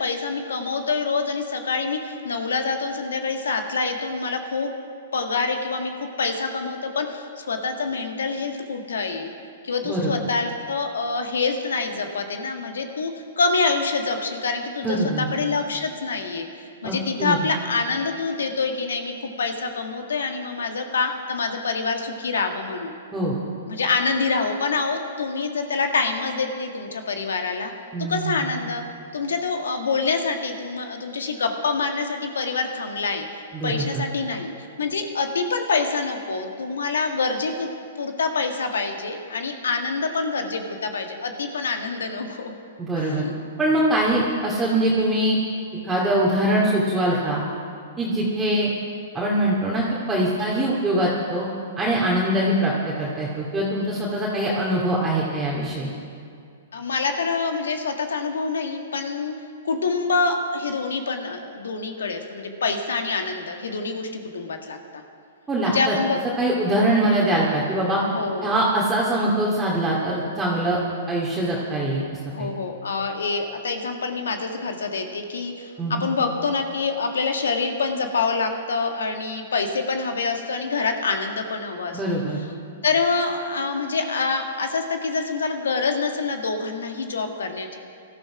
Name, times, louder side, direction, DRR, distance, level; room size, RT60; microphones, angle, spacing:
voice 1, 0.0-4.7 5.1-9.3 9.6-13.1 13.4-16.5 16.8-22.9 23.7-27.7 28.0-28.8 29.1-34.5 34.8-37.7 38.0-42.6 42.9-43.3 56.7-59.4 59.6-65.0 65.6-66.2 68.0-68.5 72.3-82.2 82.8-87.8, left 4 dB, 85° left, 5 dB, 1.7 m, -26 dB
voice 2, 14.8-15.2 16.8-17.4 23.1-23.4 27.9-28.5 33.5-34.0 42.8-43.2 43.6-45.4 45.8-47.4 48.0-48.7 49.1-51.5 51.8-55.9 65.5-66.0 66.4-68.0 68.4-70.8 71.1-72.0 72.4-72.5 75.8-76.1 81.9-82.4, right 1 dB, 10° right, -6 dB, 2.2 m, -23 dB
19.0 x 13.0 x 4.9 m, 2.4 s
hypercardioid pair, 130°, 0 cm